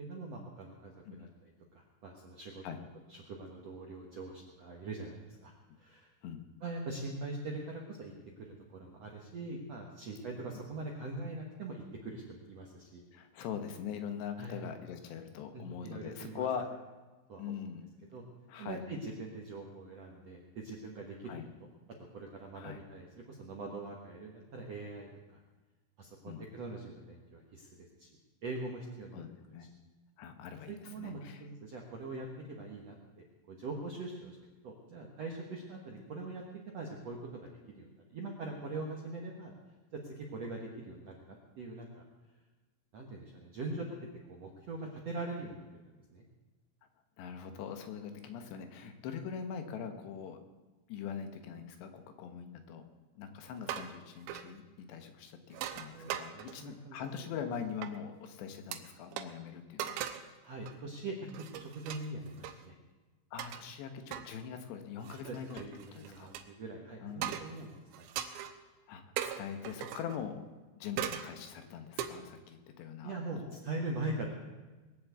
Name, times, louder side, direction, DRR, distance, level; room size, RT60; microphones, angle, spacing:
voice 1, 0.0-5.5 5.8-6.1 6.6-8.1 8.4-13.0 14.4-14.6 15.5-16.5 17.3-17.6 18.1-18.2 18.6-21.7 22.0-25.4 26.0-28.1 28.4-29.5 30.7-34.4 34.6-39.5 39.9-42.0 42.9-44.0 44.3-46.2 49.7-49.8 55.6-57.0 60.4-62.8 65.2-68.1 73.0-74.3, right 2 dB, 65° right, 0 dB, 1.7 m, -43 dB
voice 2, 13.1-16.7 17.4-17.9 18.5-18.8 21.3-21.5 22.6-22.8 26.2-26.4 29.1-29.7 30.2-31.4 47.2-50.4 50.9-52.8 53.2-60.0 63.3-65.7 65.9-66.3 67.0-67.4 68.9-70.4 70.8-73.1 73.4-73.6 74.0-74.2, left 7 dB, 75° left, 7 dB, 3.3 m, -42 dB
sound 1, 53.6-54.0 54.3-54.5 55.5-56.7 57.8-57.9 58.7-58.8 59.1-59.3 59.8-60.3 60.7-60.9 61.3-62.6 63.4-63.6 64.1-64.3 65.0-66.4 67.2-67.6 67.9-68.5 69.2-70.2 71.0-71.3 72.0-72.1, right 10 dB, 85° right, 3.2 m, -39 dB
21.5 x 7.3 x 8.3 m, 1.2 s
omnidirectional pair, 5.2 m